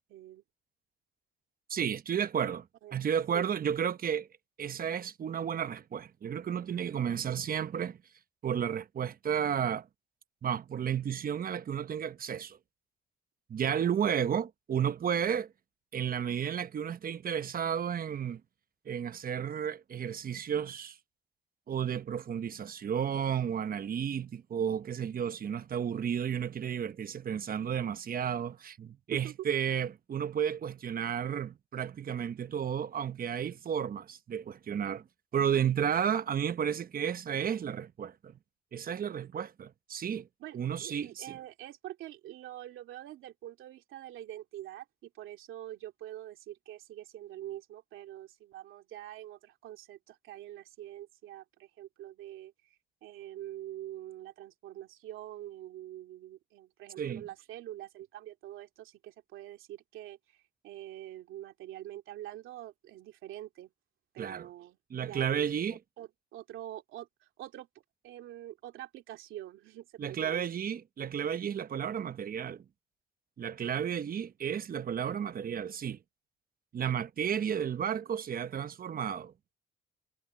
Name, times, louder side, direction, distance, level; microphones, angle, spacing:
voice 1, 0.1-0.4 2.8-3.0 3.3-3.5 13.6-13.9 29.1-29.3 40.4-63.7 64.1-67.7 68.0-70.5, right 13 dB, 90° right, 2.7 m, -45 dB
voice 2, 1.7-2.7 2.9-4.3 4.6-8.0 8.4-9.9 10.4-12.6 13.5-15.5 15.9-18.4 18.8-21.0 21.7-35.0 35.3-38.4 38.7-40.3 40.5-41.4 57.0-57.2 64.2-64.5 64.9-65.8 70.0-72.6 73.4-76.0 76.7-79.3, right 8 dB, 45° right, 1.0 m, -32 dB
cardioid pair, 90°, 20 cm